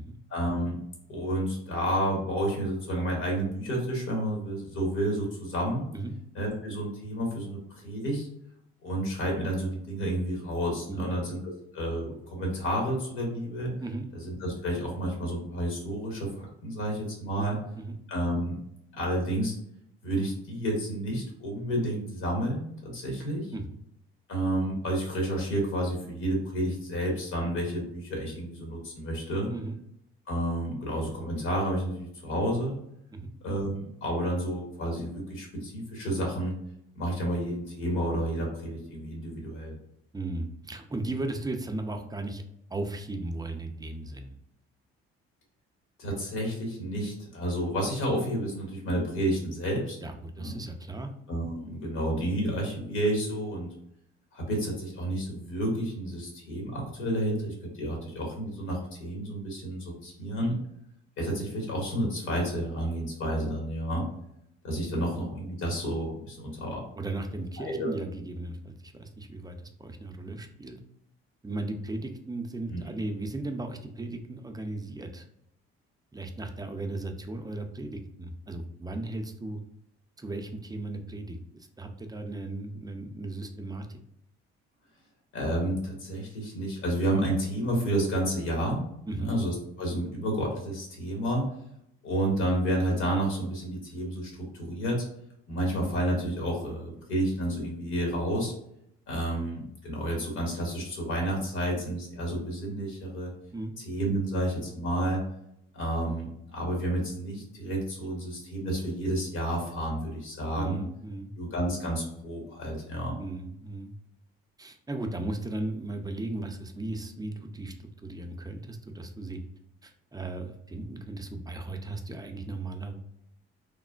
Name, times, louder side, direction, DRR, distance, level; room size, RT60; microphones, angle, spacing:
voice 1, 0.3-0.8 1.1-5.9 6.3-8.3 8.8-11.4 11.7-13.7 14.2-17.6 18.1-18.6 18.9-19.5 20.0-23.5 24.3-29.5 30.3-32.8 33.4-36.5 37.0-39.7 46.0-50.0 50.4-50.6 51.3-53.7 54.3-60.6 61.2-64.1 64.6-66.8 67.6-67.9 72.7-72.8 85.3-88.9 89.2-91.4 92.0-95.0 95.5-98.5 99.1-103.3 103.8-105.2 105.7-110.8 111.4-113.2, right 1 dB, 70° left, 0 dB, 1.1 m, -30 dB
voice 2, 17.4-18.0 23.5-23.7 29.5-29.8 33.1-33.3 40.1-42.4 42.7-44.4 50.0-51.1 67.0-70.8 71.4-75.3 76.1-79.6 80.2-84.0 89.1-89.3 103.5-103.8 110.6-111.3 113.2-113.9 114.6-119.4 119.8-122.9, right 2 dB, 15° right, 5 dB, 0.4 m, -36 dB
3.2 x 2.1 x 2.4 m, 0.76 s
hypercardioid pair, 60°, 31 cm